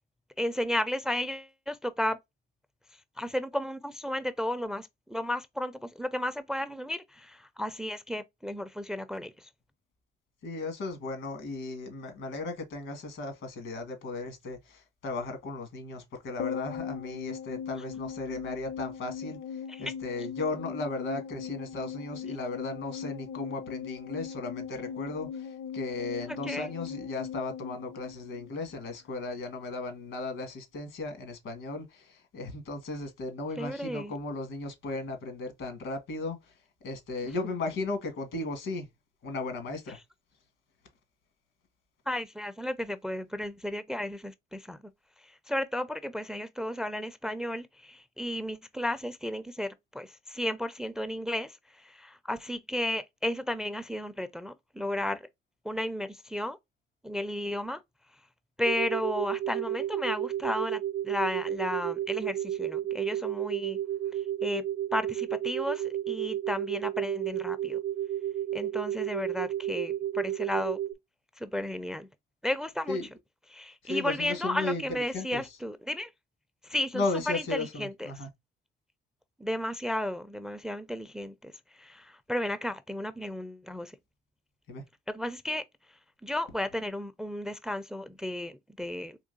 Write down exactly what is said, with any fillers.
Enseñarles a ellos toca hacer un, como un resumen de todo lo más, lo más pronto posible, lo que más se pueda resumir, así es que mejor funciona con ellos. Sí, eso es bueno y me, me alegra que tengas esa facilidad de poder este trabajar con los niños porque la verdad a mí este tal vez no se me haría tan fácil. Este, yo no, la verdad crecí en Estados Unidos y la verdad no sé ni cómo aprendí inglés, solamente recuerdo que en dos Ok, años ya estaba tomando clases de inglés en la escuela, ya no me daban nada de asistencia en español. Entonces, este, no me imagino chévere. cómo los niños pueden aprender tan rápido. Este, yo me imagino que contigo sí, una buena maestra. Ay, se hace lo que se puede, pero en serio que a veces es pesado. Sobre todo porque pues ellos todos hablan español y mis clases tienen que ser pues cien por ciento en inglés. Así que eso también ha sido un reto, ¿no? Lograr una inmersión en el idioma, pero hasta el momento me ha gustado la- la- la- el ejercicio, ¿no? Que ellos son muy eh, participativos y también aprenden rápido. Entonces, de verdad que por ese lado, súper genial. Me gusta Sí, mucho. Y sí, los niños volviendo son a muy lo que me decías inteligentes. tú, dime. Sí, son No, súper decía sí, los son. inteligentes, Ajá. demasiado, demasiado inteligentes. Pero ven acá, tengo una pregunta, José. Dime. Lo que pasa es que yo voy a tener un, un descanso de, de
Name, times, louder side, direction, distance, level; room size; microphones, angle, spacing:
voice 1, 0.4-2.2 3.2-9.5 19.7-19.9 26.3-26.7 33.6-34.1 37.4-37.5 42.1-44.8 45.2-55.3 55.6-56.6 57.0-57.8 58.6-63.8 64.1-64.6 64.9-67.8 68.5-70.8 71.4-72.1 72.4-73.0 73.5-76.1 76.6-78.2 79.4-84.0 85.1-85.6 86.2-89.2, left 1 dB, 5° right, 0.4 m, -33 dB
voice 2, 10.4-19.4 19.8-36.4 36.8-38.9 39.2-40.0 72.9-73.1 73.8-75.4 76.9-78.3 84.7-84.8, left 3 dB, 75° left, 1.5 m, -36 dB
sound 1, 16.4-28.9 29.2-29.3, left 7 dB, 55° left, 0.5 m, -39 dB
sound 2, 58.6-70.9, right 11 dB, 60° right, 0.6 m, -32 dB
3.7 x 3.0 x 2.4 m
cardioid pair, 90°, 20 cm